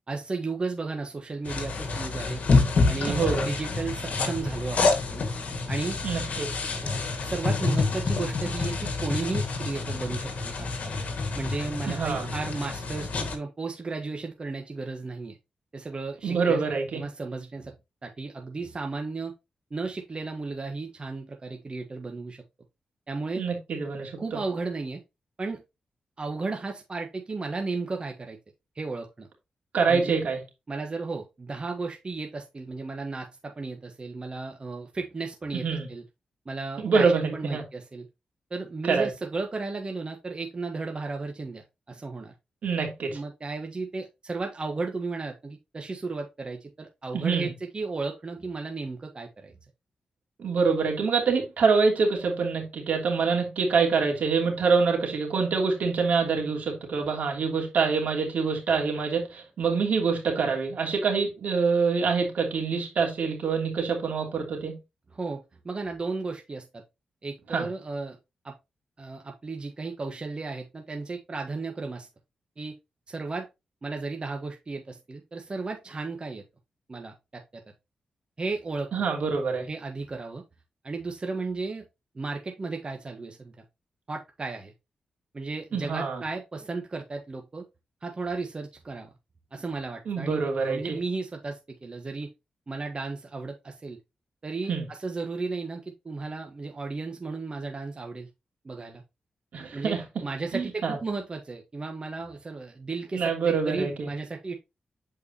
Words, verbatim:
आजचं युगच बघा ना, सोशल मीडियाचंच युग आहे आणि हो. डिजिटल सक्षम झालो आहोत आपण आणि नक्कीच. सर्वात महत्त्वाची गोष्ट ही आहे, की कोणीही क्रिएटर बनू शकतो आजकाल. म्हणजे मला काही हां. फार मास्टर्सची किंवा पोस्ट ग्रॅज्युएशन करण्याची गरज नाहीये. ते सगळं बरोबर आहे शिकण्यासाठी की. किंवा समजण्यासाठी अगदी सामान्य न शिकलेला मुलगाही छान प्रकारे क्रिएटर बनवू शकतो. त्यामुळे नक्कीच बनू खूप शकतो. अवघड नाहीये. पण अवघड हाच पार्ट आहे, की मला नेमकं काय करायचंय हे ओळखणं. करायचंय म्हणजे काय? मला जर हो, दहा गोष्टी येत असतील म्हणजे मला नाचता पण येत असेल, मला अ, फिटनेस पण येत हं. असेल, मला बरोबर फॅशन आहे पण की. हां. माहिती असेल, तर मी खरं जर आहे. सगळं करायला गेलो ना, तर "एक ना धड भाराभर चिंध्या" असं होणार. नक्कीच. मग त्याऐवजी ते सर्वात अवघड तुम्ही म्हणालात ना, की कशी सुरुवात करायची? तर अवघड हेच हं. आहे, की ओळखणं, की मला नेमकं काय करायचंय? बरोबर आहे, की मग आता हे ठरवायचं कसं पण नक्की, की आता मला नक्की काय करायचं आहे? हे मी ठरवणार कसे? की कोणत्या गोष्टींचा मी आधार घेऊ शकतो? की बाबा हां, ही गोष्ट आहे माझ्यात, ही गोष्ट आहे माझ्यात, मग मी ही गोष्ट करावी. असे काही अ, आहेत का, की लिस्ट असेल किंवा निकष आपण वापरतो ते? हो. बघा ना, दोन गोष्टी असतात. एक हां. तर अ, आप अ, आपली जी काही कौशल्य आहेत ना, त्यांचं एक प्राधान्यक्रम असतं, की सर्वात मला जरी दहा गोष्टी येत असतील, तर सर्वात छान काय येतं मला त्यातल्या त्यात? हे ओळखणं. हां, बरोबर आहे. हे आधी करावं आणि दुसरं म्हणजे मार्केटमध्ये काय चालू आहे सध्या? हॉट काय आहे? म्हणजे जगात हां. काय पसंत करतायत लोकं, हा थोडा रिसर्च करावा, असं मला वाटतं आणि अ, बरोबर आहे म्हणजे की. मीही स्वतःच ते केलं. जरी मला डान्स आवडत असेल, तरी हं. असं जरुरी नाही ना, की तुम्हाला म्हणजे ऑडियन्स म्हणून माझा डान्स आवडेल बघायला. म्हणजे माझ्यासाठी ते हां. खूप महत्त्वाचं आहे किंवा मला असं दिल के नाही, सकते बरोबर आहे करीब की. माझ्यासाठी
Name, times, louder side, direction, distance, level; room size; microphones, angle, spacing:
voice 1, 0.1-2.4 2.9-5.2 5.7-6.0 6.3-6.5 6.8-11.0 11.4-15.4 15.7-16.6 16.9-17.7 18.0-19.3 19.7-22.4 23.1-23.4 24.2-25.0 25.4-25.6 26.2-28.4 28.7-29.3 29.9-30.2 30.7-36.0 36.4-38.1 38.5-42.3 43.1-49.5 65.1-66.8 67.2-68.2 68.4-68.5 69.0-72.1 72.6-72.7 73.1-73.5 73.8-76.4 76.9-77.6 78.4-78.9 79.7-80.4 80.8-81.8 82.1-83.5 84.1-84.7 85.3-87.7 88.0-89.1 89.5-92.3 92.7-94.0 94.4-98.3 98.6-99.0 99.7-104.5, right 3 dB, 40° right, 1.4 m, -34 dB
sound 1, 1.4-13.4, left 3 dB, 65° left, 1.9 m, -28 dB
voice 2, 3.1-3.5 6.0-6.6 11.8-12.3 16.2-17.0 23.4-24.4 29.7-30.4 35.5-35.9 36.8-37.6 38.8-39.1 42.6-43.2 47.1-47.5 50.4-64.8 67.5-67.7 78.9-79.7 85.7-86.2 90.1-91.0 94.7-94.9 99.5-100.0 100.5-101.0 103.1-104.1, right 5 dB, 75° right, 2.9 m, -25 dB
8.3 x 4.7 x 2.9 m
cardioid pair, 55°, 3 cm